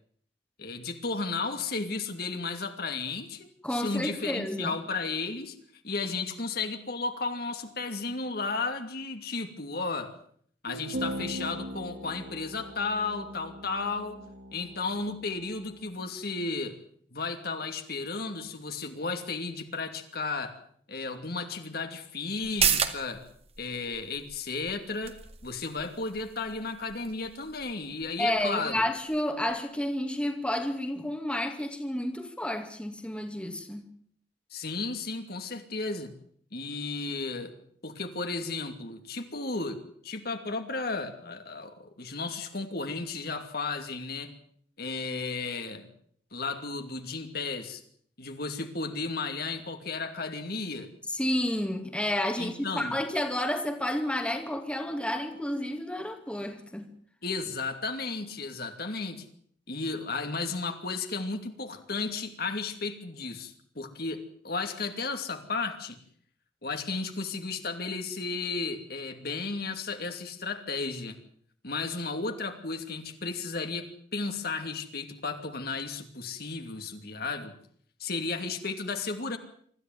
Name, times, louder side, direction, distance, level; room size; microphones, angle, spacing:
voice 1, 0.6-5.5 5.8-10.1 10.6-14.2 14.5-16.8 17.1-20.5 20.9-23.2 23.6-25.1 25.4-28.8 34.5-36.1 36.5-37.5 37.8-44.3 44.8-45.9 46.3-47.8 48.2-50.9 52.4-53.0 57.2-59.2 59.7-66.0 66.6-71.2 71.6-73.9 74.1-77.5 78.0-79.4, left 3 dB, 55° left, 2.7 m, -34 dB
voice 2, 3.6-4.8 28.2-33.9 51.1-56.9, left 1 dB, 5° left, 2.4 m, -30 dB
sound 1, 10.7-16.0, equal, 70° right, 3.2 m, -40 dB
sound 2, 22.4-29.5 29.9-30.0, right 7 dB, 35° right, 2.0 m, -34 dB
25.0 x 14.5 x 9.4 m
head